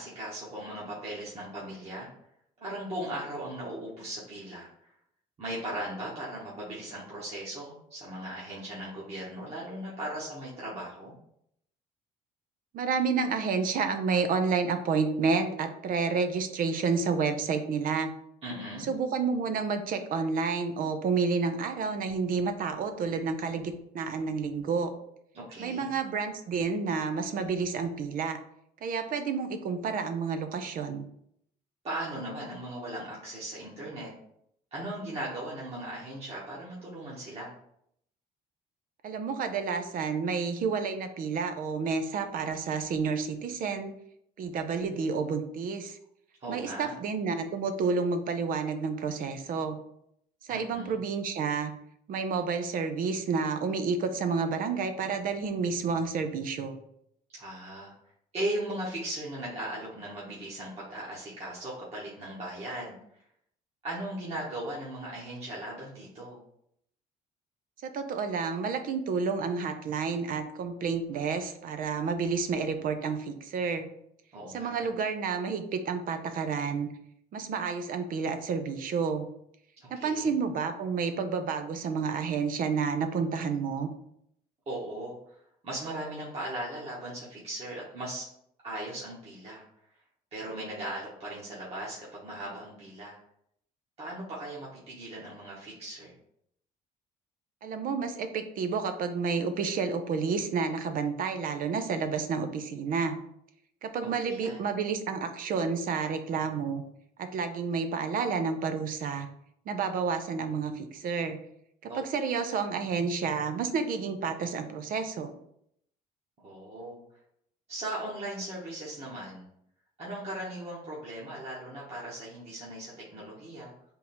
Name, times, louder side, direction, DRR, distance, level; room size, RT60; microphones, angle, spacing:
voice 1, 0.0-2.1 2.6-4.9 5.4-11.1 18.4-18.9 25.3-25.9 31.8-34.1 34.7-37.5 46.4-47.0 50.5-51.0 57.3-57.9 58.3-63.0 63.8-66.4 74.3-74.9 79.8-80.3 84.7-88.2 88.6-89.6 90.3-93.2 94.0-96.1 104.0-104.7 111.9-112.0 116.4-117.0 117.7-119.5 120.0-123.7, right 1 dB, 35° right, -7 dB, 1.3 m, -38 dB
voice 2, 12.7-18.1 18.9-24.9 25.6-28.4 28.8-31.0 39.0-43.9 44.4-46.0 46.5-49.8 50.5-51.7 52.1-56.8 67.8-73.9 74.5-76.9 77.3-79.3 79.9-83.9 97.6-103.2 103.8-106.8 107.2-109.3 109.7-111.4 111.8-115.3, right 5 dB, 55° right, 8 dB, 0.6 m, -30 dB
3.7 x 2.7 x 4.3 m, 0.72 s
cardioid pair, 110°, 17 cm